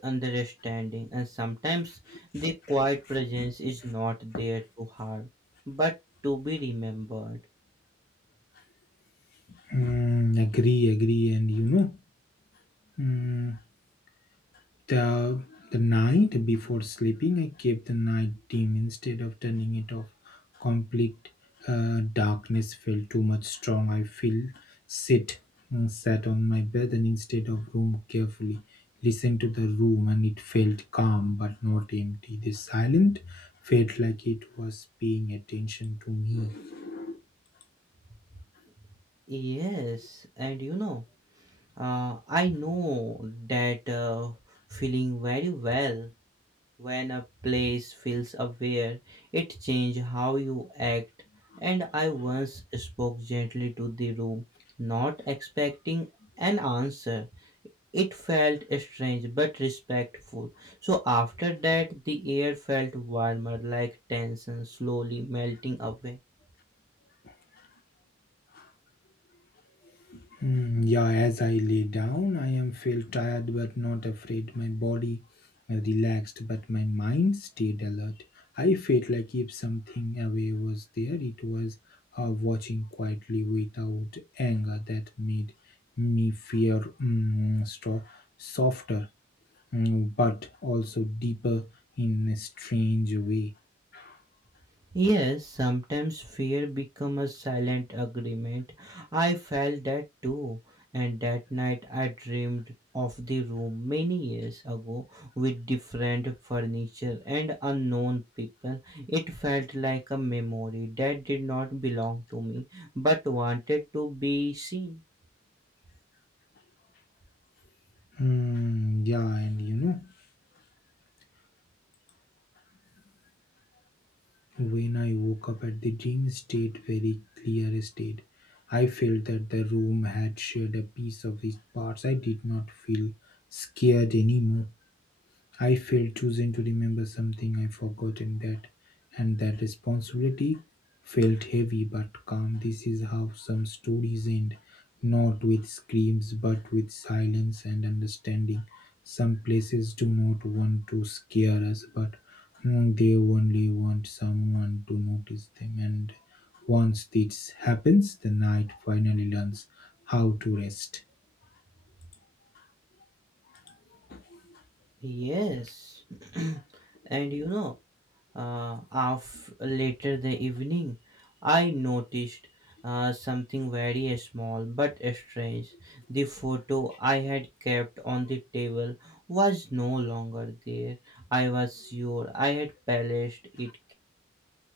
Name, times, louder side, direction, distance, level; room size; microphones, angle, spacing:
voice 1, 0.0-5.3 5.7-5.9 6.2-7.4 39.3-41.0 41.8-44.3 44.7-46.1 46.8-51.0 51.6-54.4 54.8-56.0 56.4-57.3 57.9-60.1 60.3-66.2 94.9-100.6 100.9-102.6 102.9-115.0 165.0-166.0 166.3-166.6 167.1-167.7 168.3-170.9 171.4-172.4 172.8-183.9, right 1 dB, 20° right, 0.9 m, -30 dB
voice 2, 9.7-12.0 13.0-13.6 14.9-21.1 21.6-24.5 24.9-25.4 25.7-28.6 29.0-37.2 68.5-68.7 70.1-75.2 75.7-78.1 78.6-81.7 82.1-85.5 86.0-89.1 89.7-91.7 92.0-93.5 93.9-94.2 118.1-120.1 124.6-128.2 128.7-133.1 133.5-134.7 135.6-138.6 139.1-140.6 141.1-144.6 145.0-156.2 156.6-160.9 164.1-164.4, left 2 dB, 50° left, 0.6 m, -27 dB
3.1 x 2.7 x 2.8 m
head